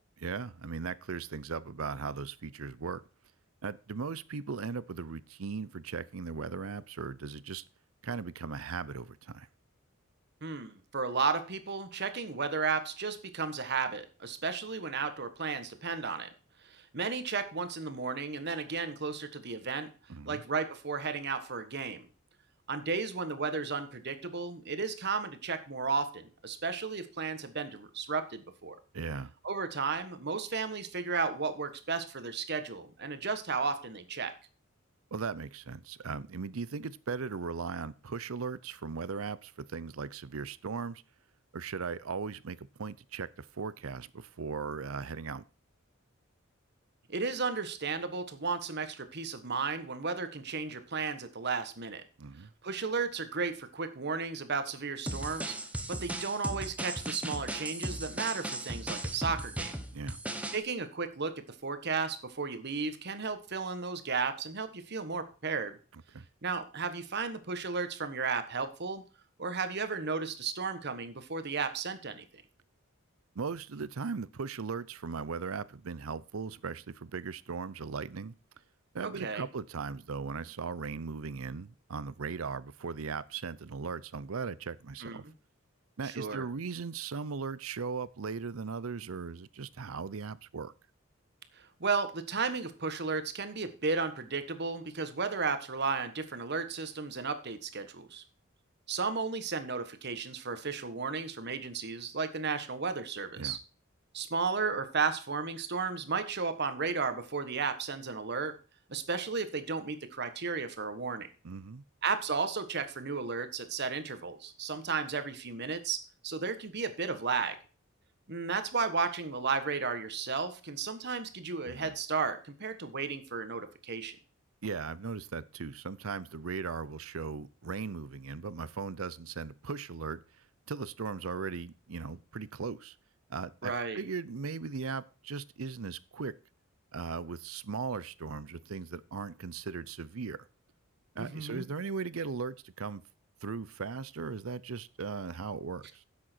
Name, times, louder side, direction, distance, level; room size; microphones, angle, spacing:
voice 1, 0.2-3.0 3.6-7.6 8.0-9.5 20.1-20.4 28.9-29.3 35.1-41.0 41.5-45.4 52.2-52.5 59.9-60.2 65.9-66.3 73.4-78.3 78.9-85.2 86.0-90.7 103.4-103.6 111.4-111.8 121.7-121.9 124.6-130.2 130.7-133.0 133.3-136.4 136.9-140.4 141.2-143.0 143.4-146.0, right 5 dB, 90° right, 0.6 m, -38 dB
voice 2, 10.4-16.3 16.7-19.9 20.2-22.1 22.7-28.8 29.4-34.3 47.1-52.0 52.6-55.6 55.9-59.7 60.5-65.8 66.4-69.0 69.4-72.2 79.0-79.5 85.0-85.3 86.0-86.4 91.6-98.2 98.9-103.6 104.1-108.5 108.9-111.3 112.0-117.6 118.3-124.2 133.6-134.0 141.1-141.7, right 4 dB, 55° right, 1.3 m, -34 dB
sound 1, 55.1-60.6, right 1 dB, 5° right, 1.1 m, -37 dB
10.0 x 7.6 x 4.5 m
head